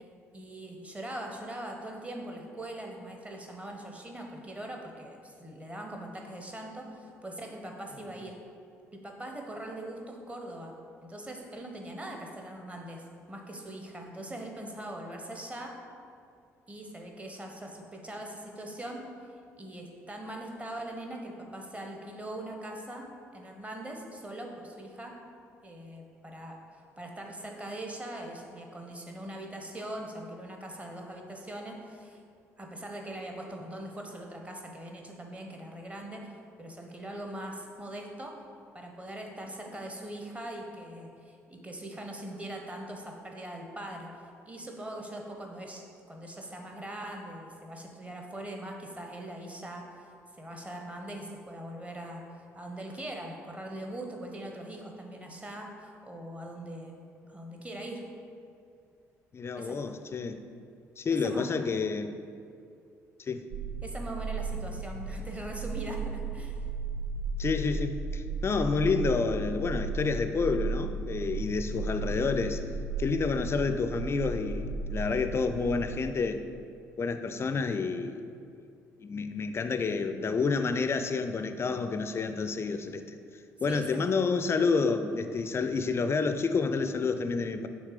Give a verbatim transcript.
y lloraba, lloraba todo el tiempo en la escuela, las maestras le llamaban Georgina a cualquier hora porque le daban como ataques de llanto, pues era que el papá se iba a ir. El papá es de Corral de Bustos, Córdoba, entonces él no tenía nada que hacer en Hernández, más que su hija, entonces él pensaba volverse allá y se ve que ella ya sospechaba esa situación y tan mal estaba la nena que el papá se alquiló una casa en Hernández solo por su hija eh, para, para estar cerca de ella y acondicionó una habitación, se alquiló una casa de dos habitaciones, a pesar de que él había puesto un montón de esfuerzo en otra casa que habían hecho también, que era re grande, pero se alquiló algo más modesto para poder estar cerca de su hija y que, y que su hija no sintiera tanto esa pérdida del padre. Y supongo que yo después cuando ella, cuando ella sea más grande, se vaya a estudiar afuera y demás, quizás él ahí ya se vaya de Hernández y se pueda volver a, a donde él quiera, Corral de Bustos, porque tiene otros hijos también allá, o a donde, a donde quiera ir. Mirá vos, che. Sí, lo que pasa es que... Sí. Esa es más o menos la situación, te lo resumida. Sí, sí, sí. No, muy lindo, bueno, historias de pueblo, ¿no? Eh, y de sus alrededores. Qué lindo conocer de tus amigos y la verdad que todos muy buena gente, buenas personas y, y me, me encanta que de alguna manera sigan conectados aunque no se vean tan seguidos, Celeste. Bueno, te mando un saludo este, y, sal, y si los veo a los chicos, mandale saludos también de mi parte.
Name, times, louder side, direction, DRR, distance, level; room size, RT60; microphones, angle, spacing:
voice 1, 0.3-8.4 8.9-10.7 11.0-15.8 16.7-19.0 19.6-25.2 25.6-32.2 32.6-38.4 38.7-45.8 46.1-50.1 50.4-56.9 57.3-58.0 59.5-59.8 61.1-61.5 63.8-66.6 83.7-84.2, right 1 dB, 15° right, 1 dB, 0.9 m, -41 dB
voice 2, 59.3-60.4 61.0-62.2 63.2-63.4 67.4-72.6 73.0-76.4 77.0-78.3 79.0-83.2 83.6-87.7, left 4 dB, 30° left, 9 dB, 0.4 m, -29 dB
sound 1, 63.5-76.0, right 3 dB, 75° right, 0.4 m, -35 dB
6.4 x 3.3 x 4.9 m, 2.4 s
figure-of-eight pair, 45°, 8 cm